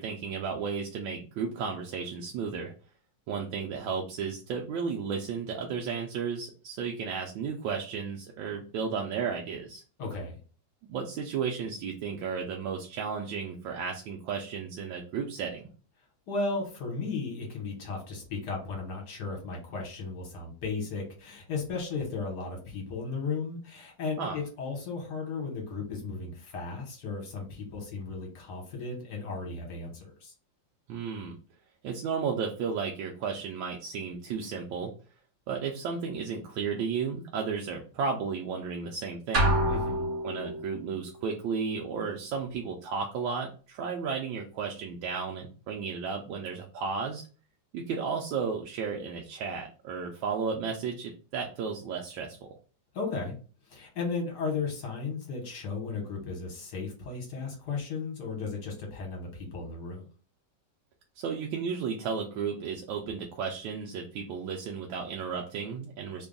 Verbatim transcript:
thinking about ways to make group conversations smoother. One thing that helps is to really listen to others' answers so you can ask new questions or build on their ideas. Okay. What situations do you think are the most challenging for asking questions in a group setting? Well, for me, it can be tough to speak up when I'm not sure if my question will sound basic, especially if there are a lot of people in the room. And Huh, it's also harder when the group is moving fast or if some people seem really confident and already have answers. hmm. It's normal to feel like your question might seem too simple, but if something isn't clear to you, others are probably wondering the same thing. Hmm. When a group moves quickly or some people talk a lot, try writing your question down and bringing it up when there's a pause. You could also share it in a chat or follow up message if that feels less stressful. Okay. And then are there signs that show when a group is a safe place to ask questions, or does it just depend on the people in the room? So you can usually tell a group is open to questions if people listen without interrupting and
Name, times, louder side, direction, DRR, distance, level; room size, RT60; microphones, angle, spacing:
voice 1, 0.0-2.7 3.3-9.8 10.9-15.6 24.2-24.4 30.9-31.4 31.8-34.9 35.5-39.5 40.2-47.3 47.7-52.5 61.2-66.3, right 6 dB, 85° right, 1 dB, 1.3 m, -33 dB
voice 2, 10.0-10.4 16.3-30.3 39.7-40.1 52.9-53.3 53.7-60.0, left 4 dB, 60° left, 1 dB, 1.5 m, -35 dB
sound 1, 39.3-40.8, right 1 dB, 50° right, 1.1 m, -27 dB
3.4 x 2.3 x 3.7 m, 0.37 s
omnidirectional pair, 2.1 m